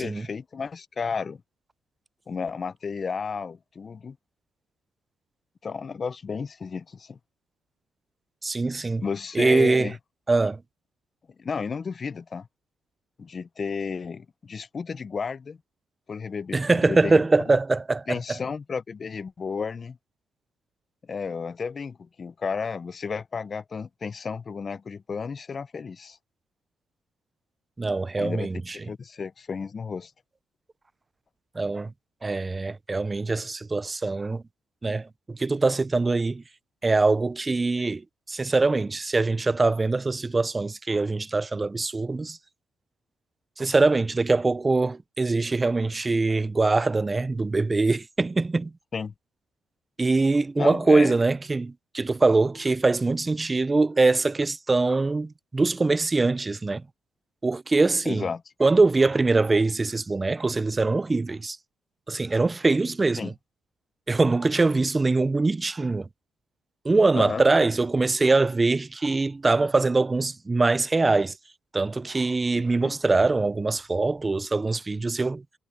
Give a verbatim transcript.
feito mais caro. O material, tudo. Então é um negócio bem esquisito, assim. Sim, sim. Você... E... Ah. Não, e não duvida, tá? De ter disputa de guarda por bebê, bebê pensão para bebê reborn. É, eu até brinco que o cara, você vai pagar pensão pro boneco de pano e será feliz. Não, realmente. Vai ter que com sonhos no rosto. Não, é, realmente essa situação, né? O que tu tá citando aí é algo que, sinceramente, se a gente já tá vendo essas situações que a gente tá achando absurdas, sinceramente, daqui a pouco existe realmente guarda, né, do bebê. Sim. E uma ah, coisa, é. né, que, que tu falou que faz muito sentido é essa questão dos comerciantes, né? Porque, assim, Exato. quando eu vi a primeira vez esses bonecos, eles eram horríveis. Assim, eram feios mesmo. Sim. Eu nunca tinha visto nenhum bonitinho. Um ano uhum. atrás, eu comecei a ver que estavam fazendo alguns mais reais. Tanto que me mostraram algumas fotos, alguns vídeos, e eu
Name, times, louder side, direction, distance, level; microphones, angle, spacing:
voice 1, 0.0-1.4 2.3-4.2 5.6-7.2 9.0-10.0 11.4-12.5 13.2-15.6 16.1-17.5 18.1-20.0 21.1-26.2 28.2-28.5 28.9-30.1 48.9-49.1 50.6-51.1 58.0-58.4 63.2-63.3 67.1-67.5 72.8-73.0, left 5 dB, 40° left, 0.6 m, -32 dB
voice 2, 8.4-9.0 9.3-9.9 10.3-10.6 16.5-18.4 27.8-28.8 31.6-31.9 32.2-34.4 34.8-36.4 36.8-42.4 43.6-48.7 50.0-56.8 57.4-58.3 58.6-61.6 62.1-63.3 64.1-66.1 66.8-71.3 71.7-75.4, right 3 dB, 25° right, 0.4 m, -23 dB
cardioid pair, 90°, 0 cm